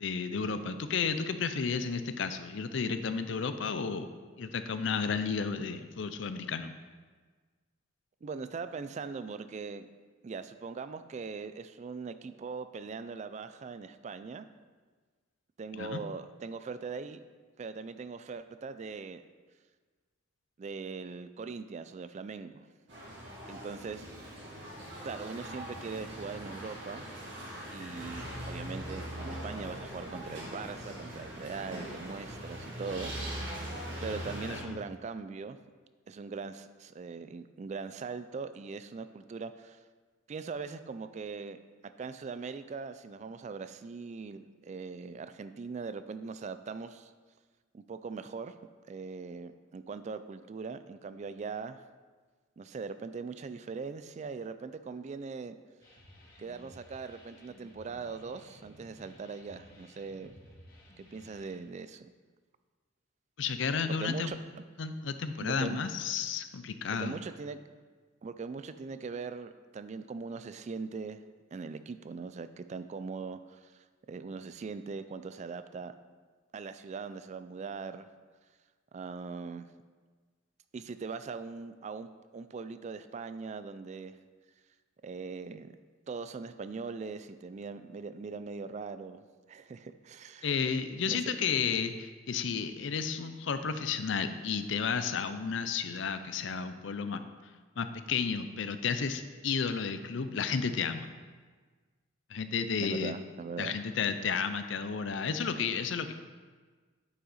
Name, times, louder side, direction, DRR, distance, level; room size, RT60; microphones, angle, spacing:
voice 1, 0.0-4.1 4.4-6.7 15.7-16.0 34.4-34.6 63.4-64.3 64.8-67.2 90.4-97.2 97.8-101.1 102.3-103.1 103.6-106.1, left 6 dB, 65° left, 10 dB, 0.5 m, -32 dB
voice 2, 8.2-9.9 10.2-14.5 15.6-17.2 17.6-19.3 20.6-22.7 23.5-24.4 25.0-27.1 27.7-33.1 34.0-35.6 36.1-39.8 40.3-47.1 47.7-48.5 48.8-51.8 52.6-55.6 56.4-60.3 61.0-62.1 63.9-64.4 65.4-65.8 67.0-67.6 68.2-71.2 71.5-76.0 76.5-78.1 78.9-79.7 80.7-84.2 85.0-85.8 86.1-90.5 91.0-91.2 102.8-103.8, right 4 dB, 35° right, 12 dB, 0.3 m, -41 dB
sound 1, 22.9-34.6, equal, 65° right, 2.2 m, -41 dB
sound 2, 55.8-61.5, left 1 dB, 50° left, 2.2 m, -56 dB
9.5 x 5.6 x 4.1 m, 1.4 s
head